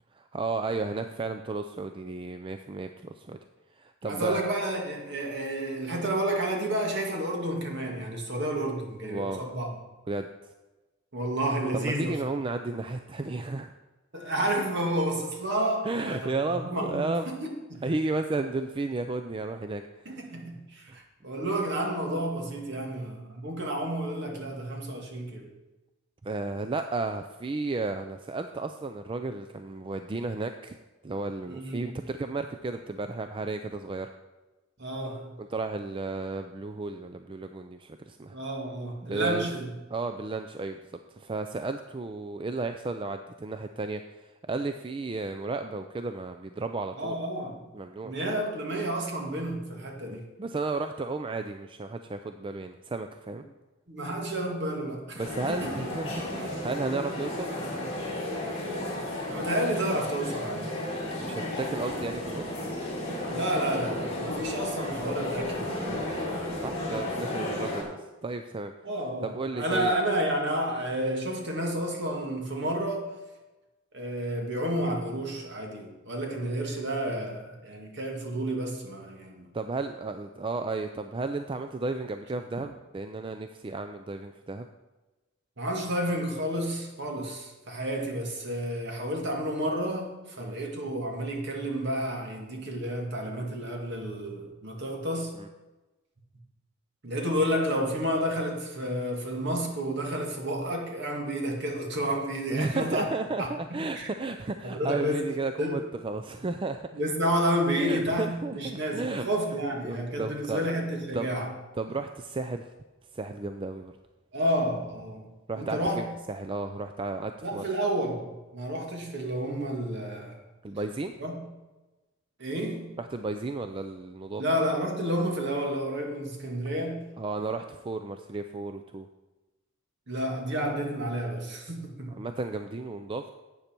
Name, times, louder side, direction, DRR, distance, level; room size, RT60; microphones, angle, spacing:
voice 1, 0.1-3.4 3.7-4.4 9.0-9.4 10.1-10.3 11.7-13.7 15.8-17.3 17.8-20.2 20.9-21.0 26.2-30.8 31.0-34.1 35.4-38.4 39.1-39.4 39.9-40.8 41.1-47.2 47.7-48.1 50.0-53.4 55.2-57.6 61.2-62.6 66.6-68.7 69.2-69.9 79.5-84.7 90.4-90.6 95.3-95.5 102.5-106.9 107.8-109.3 109.8-110.6 111.1-111.3 111.8-112.7 113.1-113.9 115.5-117.6 120.6-121.1 123.0-124.4 127.2-129.1 132.1-133.3, right 3 dB, 25° right, 7 dB, 0.4 m, -33 dB
voice 2, 4.0-9.7 11.1-12.2 14.1-17.9 20.1-25.5 31.5-31.9 34.8-35.3 38.3-39.7 47.0-47.7 48.0-50.3 53.9-55.9 59.3-60.7 63.3-66.2 68.8-73.1 73.9-79.5 85.6-95.4 97.0-103.1 103.4-104.1 104.6-105.2 105.6-105.8 106.9-111.5 114.3-115.3 115.6-116.1 117.4-120.4 121.2-121.5 122.4-123.0 124.4-127.1 130.1-132.2, right 1 dB, 55° right, 1 dB, 2.0 m, -30 dB
sound 1, 55.2-67.8, left 1 dB, 30° left, 4.3 m, -33 dB
12.0 x 8.5 x 4.5 m, 1.1 s
head